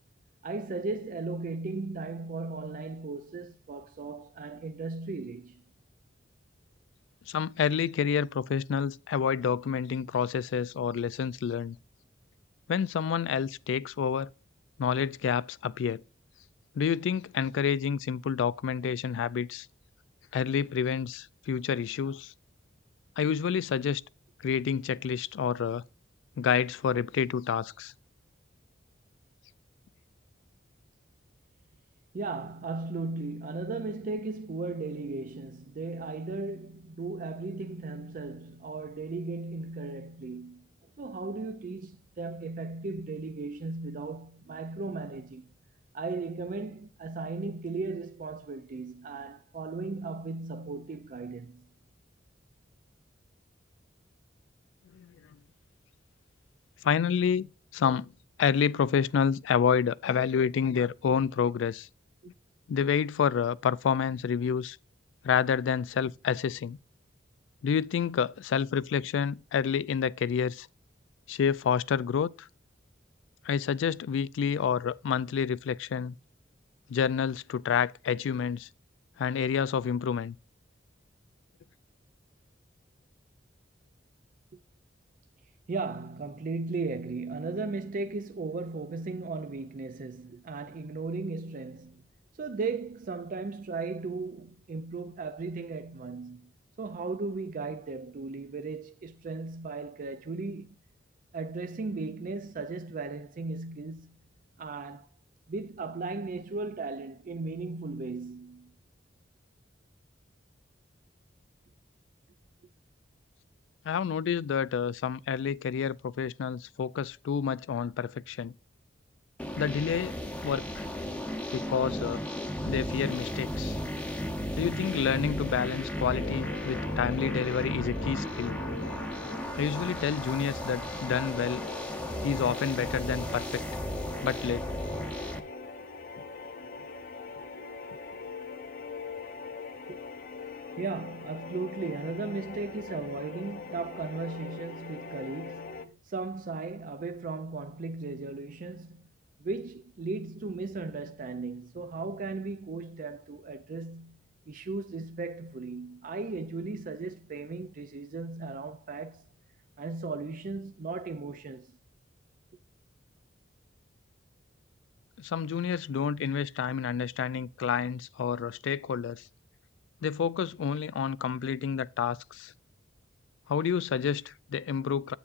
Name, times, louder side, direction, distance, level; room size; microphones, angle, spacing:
voice 1, 0.4-5.6 32.1-40.7 41.0-45.5 45.9-51.7 85.7-92.0 92.4-96.5 96.8-100.7 101.3-104.2 104.6-105.1 105.5-108.7 139.9-140.0 140.5-149.0 149.4-154.2 154.5-159.3 159.8-161.7, right 3 dB, 45° right, 0.4 m, -36 dB
voice 2, 7.3-11.8 12.7-14.3 14.8-16.0 16.8-19.7 20.3-22.3 23.2-24.0 24.4-25.8 26.4-27.9 54.9-55.1 56.8-58.1 58.4-61.9 62.7-64.8 65.2-66.8 67.6-70.7 71.3-72.5 73.5-76.1 76.9-78.7 79.2-80.4 113.9-118.5 119.6-120.2 120.4-120.8 121.5-122.2 122.7-123.8 124.6-128.6 129.6-131.6 132.2-133.6 134.2-134.7 165.2-169.2 170.0-172.5 173.5-175.2, left 7 dB, 85° left, 0.3 m, -29 dB
sound 1, 119.4-135.4, equal, 10° left, 0.7 m, -35 dB
sound 2, 126.0-145.9, left 4 dB, 50° left, 0.7 m, -42 dB
8.5 x 7.0 x 2.5 m
head